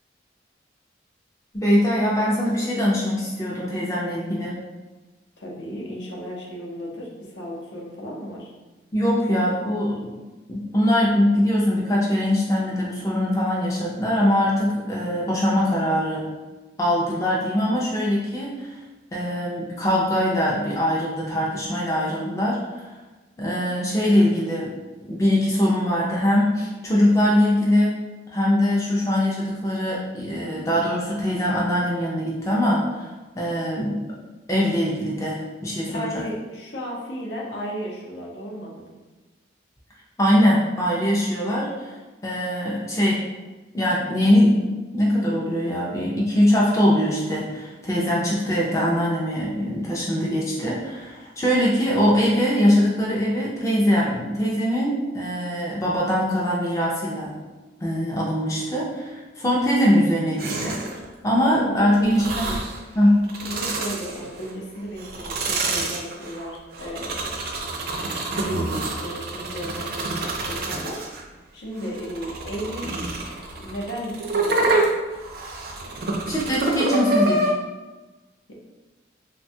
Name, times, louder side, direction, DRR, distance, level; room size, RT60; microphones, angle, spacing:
voice 1, 1.5-4.6 8.9-10.1 10.5-16.3 16.8-18.8 19.1-22.6 23.4-24.7 25.1-28.0 28.3-33.1 33.4-34.0 34.5-36.2 40.2-41.9 42.2-43.2 43.7-57.4 57.8-61.0 61.2-62.5 63.0-63.2 76.3-77.5, equal, 15° left, -4 dB, 0.4 m, -22 dB
voice 2, 5.4-8.5 35.9-39.0 61.5-62.1 62.5-62.6 63.4-67.3 68.3-71.0 71.5-73.3 73.6-74.8, equal, 75° left, -2 dB, 0.6 m, -34 dB
sound 1, 60.4-61.0 62.0-62.8 63.2-64.5 65.0-71.2 71.8-77.5, right 2 dB, 55° right, 0.4 m, -27 dB
3.2 x 2.2 x 2.6 m, 1.2 s
head